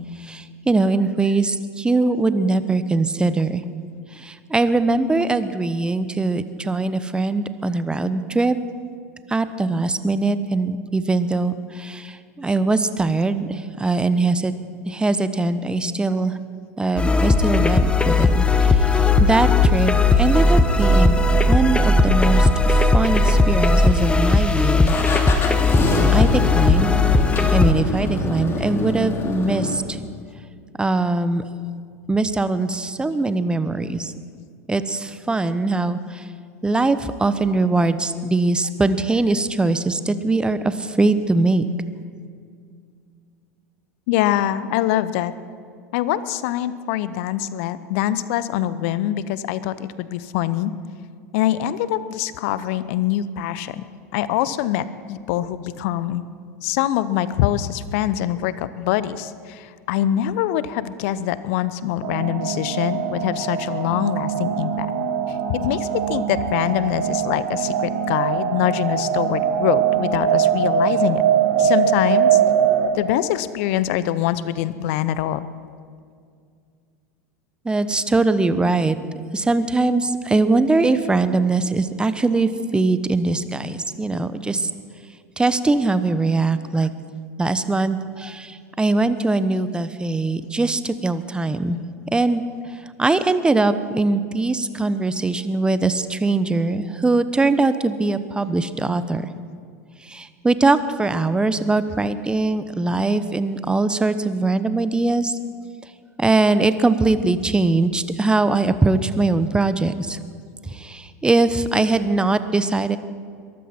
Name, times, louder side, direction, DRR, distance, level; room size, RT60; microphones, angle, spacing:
voice 1, 0.2-3.6 4.1-8.6 9.3-14.5 14.9-16.4 16.8-21.2 21.5-25.0 26.1-27.0 27.5-30.0 30.8-31.4 32.1-34.1 34.7-36.3 36.6-41.6 77.6-79.0 79.3-84.7 85.4-86.9 87.4-91.8 92.1-92.4 92.7-99.3 100.0-105.4 106.2-110.2 110.6-113.0, right 3 dB, 10° right, 12 dB, 0.9 m, -21 dB
sound 1, 17.0-27.7, left 3 dB, 10° left, 1.1 m, -17 dB
honda concerto, 23.5-24.2 24.9-29.8, left 2 dB, 30° left, 2.6 m, -25 dB
voice 2, 44.1-45.3 45.9-50.7 51.3-53.8 54.1-56.2 56.6-64.9 65.5-71.2 71.6-72.4 72.9-75.5, left 12 dB, 60° left, 15 dB, 0.8 m, -24 dB
sound 2, 62.0-72.9, right 8 dB, 60° right, 2.1 m, -22 dB
22.5 x 14.0 x 4.4 m, 2.2 s
hypercardioid pair, 85°, 8 cm